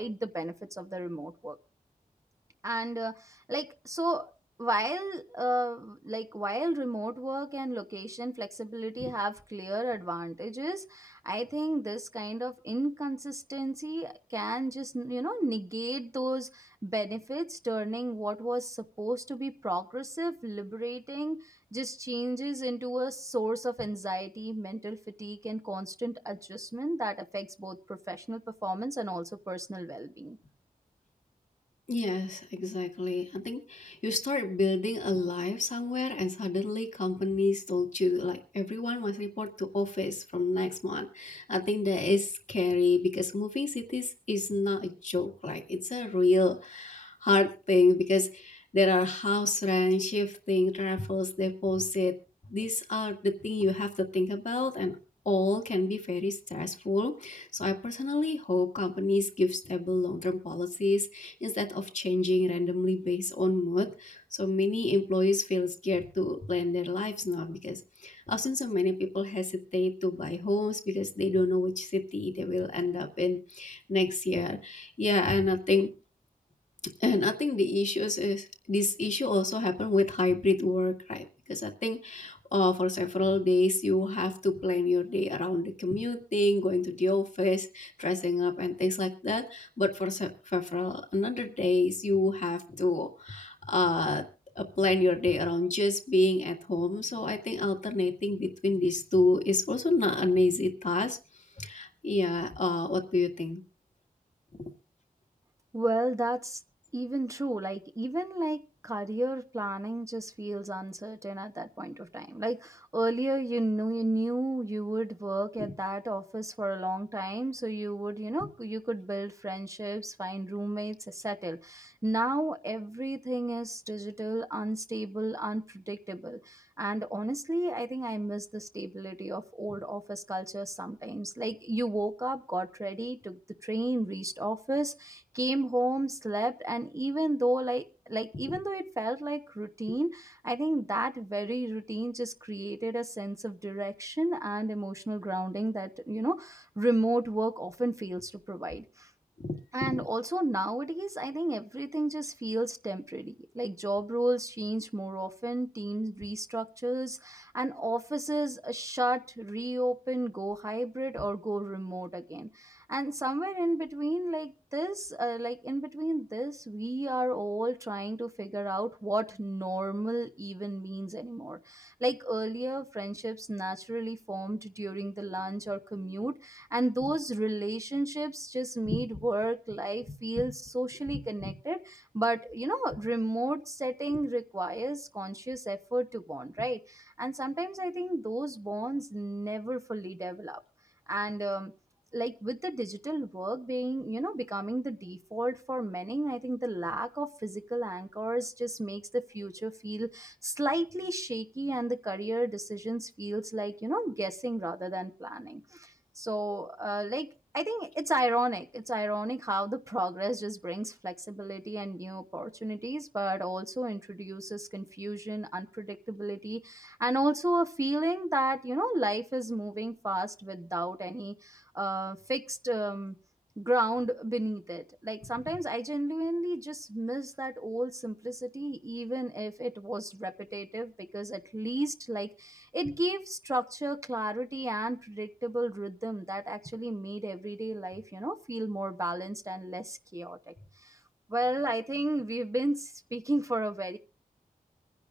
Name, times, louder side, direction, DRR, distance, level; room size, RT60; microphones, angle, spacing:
voice 1, 0.0-1.6 2.6-4.3 4.6-30.4 105.7-106.6 106.9-149.1 149.7-190.6 191.1-191.7 192.1-207.3 207.5-223.1 223.6-240.4 240.8-241.0 241.3-244.0, right 1 dB, 20° right, 7 dB, 1.0 m, -33 dB
voice 2, 31.9-52.2 52.5-55.0 55.3-75.9 76.8-94.2 94.6-101.2 101.6-103.6 149.4-149.6 178.8-179.0 181.4-181.5, left 2 dB, 55° left, 2 dB, 2.0 m, -28 dB
25.0 x 10.5 x 2.5 m, 0.32 s
wide cardioid pair, 65°, 15 cm